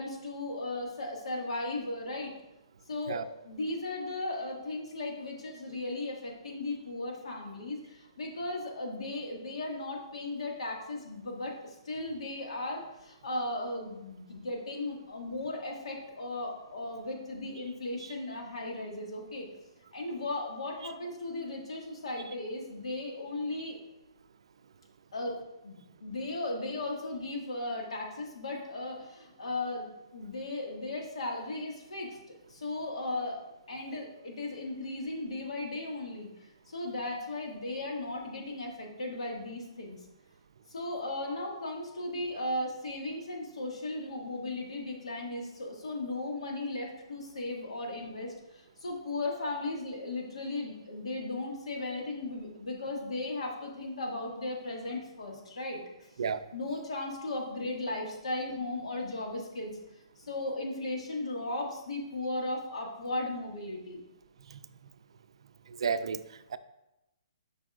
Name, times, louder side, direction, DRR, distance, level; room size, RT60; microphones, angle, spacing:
voice 1, 0.0-2.3 2.9-19.5 19.9-23.8 25.1-33.4 33.7-40.0 40.7-56.1 56.5-59.7 60.2-64.0, left 2 dB, 80° left, 0 dB, 1.8 m, -36 dB
voice 2, 65.8-66.2 66.5-66.6, right 6 dB, 65° right, 12 dB, 0.4 m, -32 dB
7.5 x 5.3 x 2.4 m, 0.92 s
hypercardioid pair, 170°, 3 cm